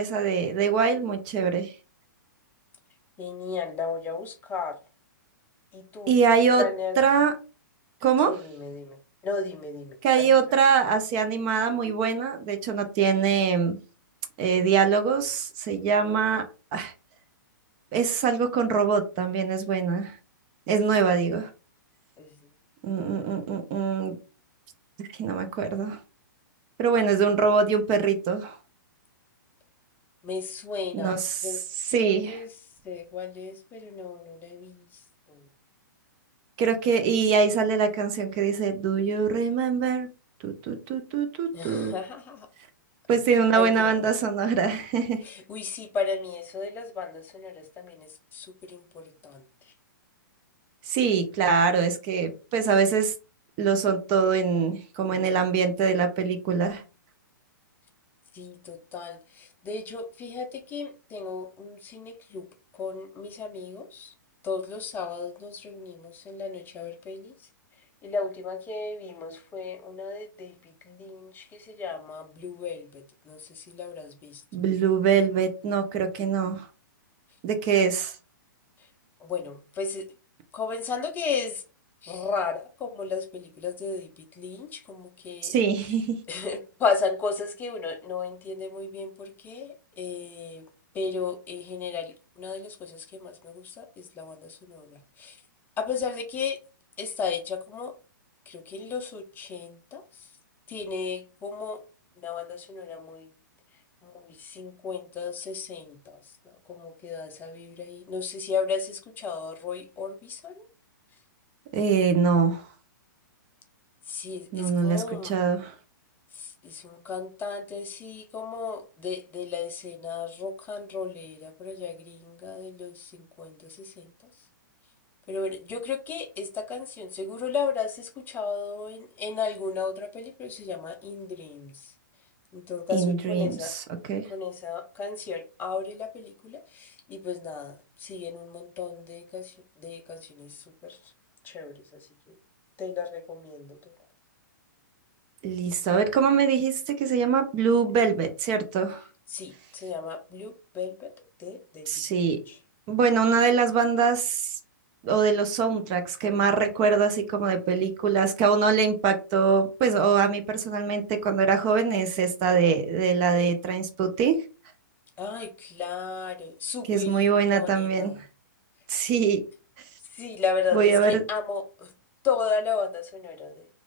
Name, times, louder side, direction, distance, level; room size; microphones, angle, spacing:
voice 1, 0.0-1.7 6.1-6.7 7.0-7.3 8.0-8.3 10.0-13.8 14.4-16.4 16.7-16.9 17.9-20.1 20.7-21.5 22.8-24.2 25.0-26.0 26.8-28.6 30.9-31.4 31.9-32.4 36.6-40.1 40.4-41.9 43.1-45.2 50.9-53.1 53.6-56.8 74.5-76.6 77.4-78.1 85.4-86.2 111.7-112.6 114.5-115.7 132.9-133.8 134.1-134.2 145.4-149.0 151.9-152.4 152.9-154.5 155.0-164.4 166.9-168.2 168.9-169.4 170.7-171.2, right 6 dB, 35° right, 0.6 m, -23 dB
voice 2, 3.2-4.8 5.7-6.1 6.5-7.0 8.2-9.0 9.2-10.4 22.2-22.4 30.2-32.5 32.8-35.0 35.3-35.5 41.5-42.5 43.5-44.0 45.2-49.7 58.3-62.4 62.7-64.1 64.4-67.3 68.0-74.4 78.8-78.9 79.2-80.1 80.5-81.6 82.0-85.6 86.3-90.6 90.9-95.4 95.8-96.6 97.0-97.9 98.5-100.3 100.7-101.8 102.2-103.3 104.0-110.7 114.1-115.3 116.3-124.1 125.3-131.9 132.5-133.7 134.3-141.0 141.4-142.1 142.8-143.8 149.3-151.1 151.4-152.0 152.5-152.6 165.2-168.2 170.1-171.9 172.2-173.7, left 5 dB, 15° left, 0.5 m, -34 dB
3.0 x 2.5 x 3.7 m
figure-of-eight pair, 115°, 11 cm